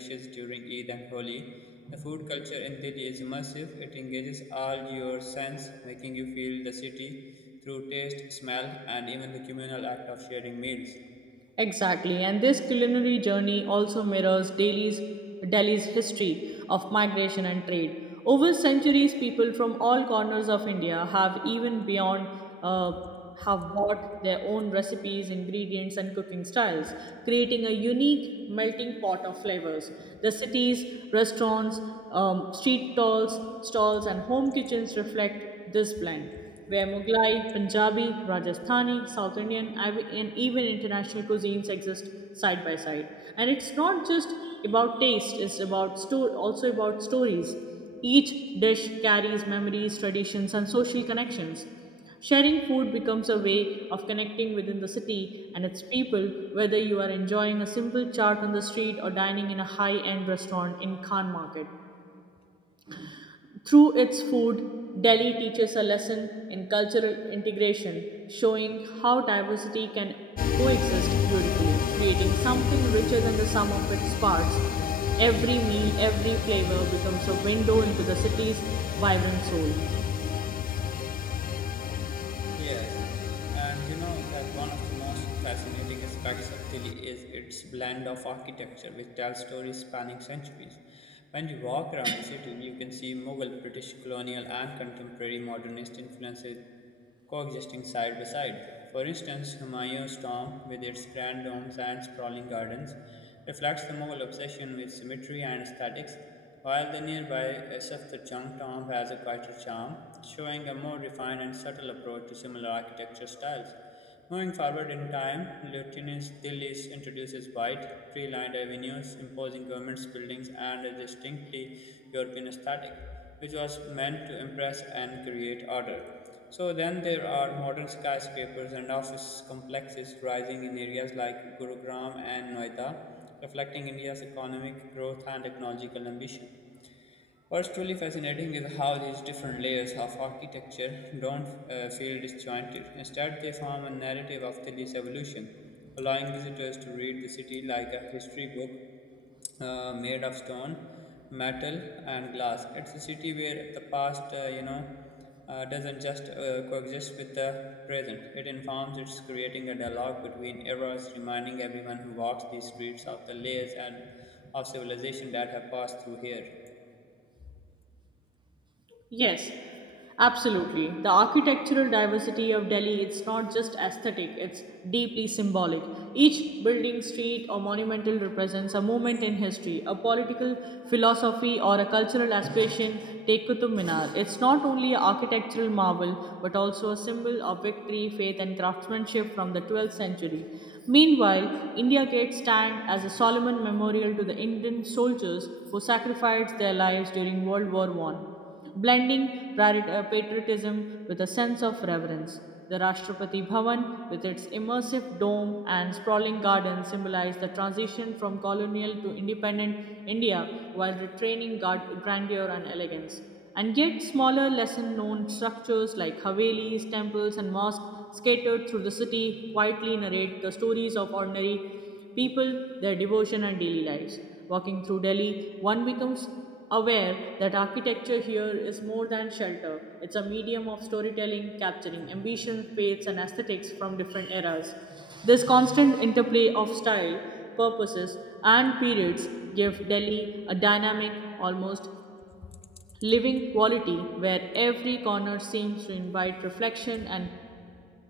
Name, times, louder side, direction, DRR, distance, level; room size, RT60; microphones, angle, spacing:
voice 1, 0.0-1.5 1.9-11.0 30.0-30.2 50.6-50.7 55.1-55.2 81.8-82.1 82.6-83.0 83.5-96.6 97.3-106.2 106.6-110.0 110.2-113.7 114.0-117.9 118.1-123.0 123.4-126.1 126.5-133.0 133.4-136.5 136.8-137.3 137.5-145.5 146.0-148.7 149.6-154.9 155.5-166.5 168.9-169.0 232.1-232.3, left 3 dB, 30° left, 8 dB, 1.8 m, -36 dB
voice 2, 11.6-15.0 15.4-17.9 18.2-22.3 22.6-23.0 23.4-31.8 32.1-33.4 33.6-35.4 35.7-36.3 36.7-42.0 42.4-47.5 48.0-51.6 52.1-55.3 55.5-61.7 62.9-63.4 63.7-64.6 64.9-68.0 68.3-70.2 70.6-74.6 75.2-78.6 79.0-79.8 83.3-83.4 92.0-92.2 169.1-169.5 170.2-175.9 176.1-191.5 191.8-195.5 195.7-198.2 198.7-199.3 199.6-202.4 202.7-209.7 210.1-210.5 210.7-213.2 213.5-217.8 218.2-221.6 222.2-224.2 224.5-226.3 226.7-229.8 230.1-237.2 237.6-238.1 238.4-239.3 239.5-241.8 243.0-247.3, right 3 dB, 25° right, 10 dB, 1.2 m, -27 dB
sound 1, 70.4-86.9, left 8 dB, 50° left, 0.9 m, -29 dB
26.5 x 18.0 x 9.0 m, 2.7 s
cardioid pair, 80°, 19 cm